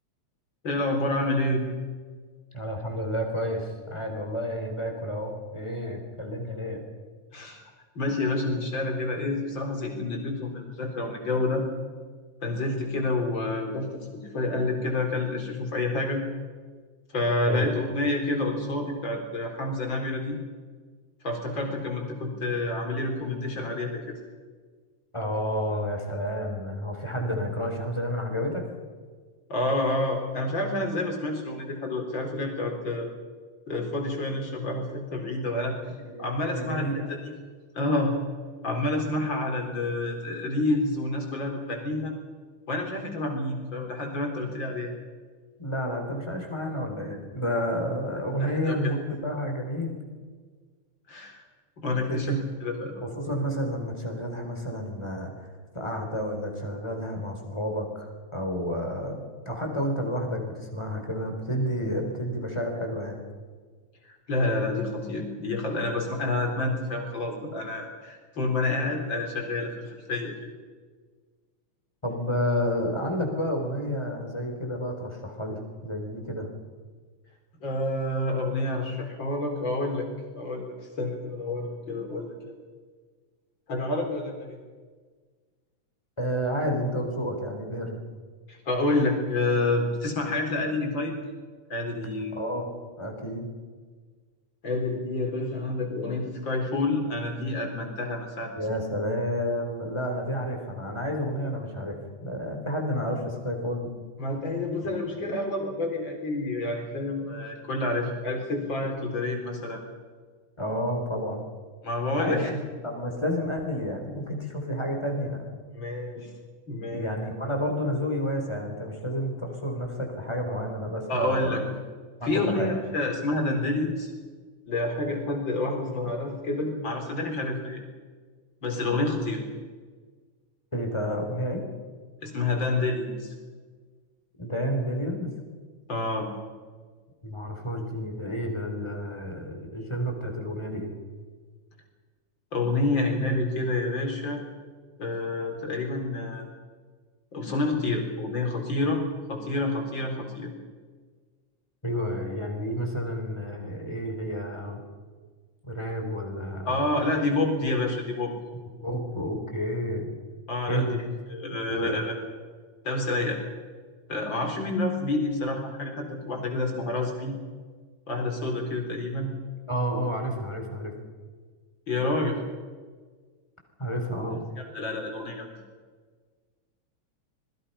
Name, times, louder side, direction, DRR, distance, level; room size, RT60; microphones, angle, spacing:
voice 1, 0.6-1.6 7.3-7.7 7.9-11.6 12.4-16.2 17.1-20.4 21.2-24.2 29.5-33.1 33.7-35.7 36.2-37.3 37.7-38.2 38.6-42.1 42.7-44.9 48.4-48.9 51.1-51.4 51.8-53.0 64.0-70.3 77.6-80.1 80.3-82.6 83.7-84.6 88.5-91.1 91.7-92.3 94.6-98.6 104.2-109.8 111.8-112.5 115.7-116.3 116.7-117.2 121.1-121.6 122.2-124.1 124.7-127.8 128.6-129.4 132.2-133.3 135.9-136.3 142.5-144.4 145.0-146.5 147.3-149.0 149.3-150.5 156.7-158.3 160.5-160.9 161.3-162.1 162.8-163.4 164.1-167.3 168.1-169.3 171.9-172.4 174.6-175.6, left 2 dB, 40° left, 2 dB, 4.7 m, -28 dB
voice 2, 2.5-6.8 17.5-17.7 25.1-28.6 36.1-37.1 45.6-50.0 52.1-52.4 53.0-55.5 55.7-63.2 72.0-76.5 86.2-88.0 92.3-93.5 98.5-103.9 104.8-105.0 110.6-111.4 112.2-112.6 112.8-115.4 116.9-121.7 122.2-122.7 130.7-131.6 134.4-135.3 137.2-140.9 151.8-154.8 155.6-156.9 158.8-160.1 160.7-161.1 161.5-162.0 169.7-171.0 173.8-174.5, equal, 10° left, 3 dB, 3.8 m, -30 dB
27.0 x 21.0 x 5.7 m, 1.5 s
omnidirectional pair, 3.3 m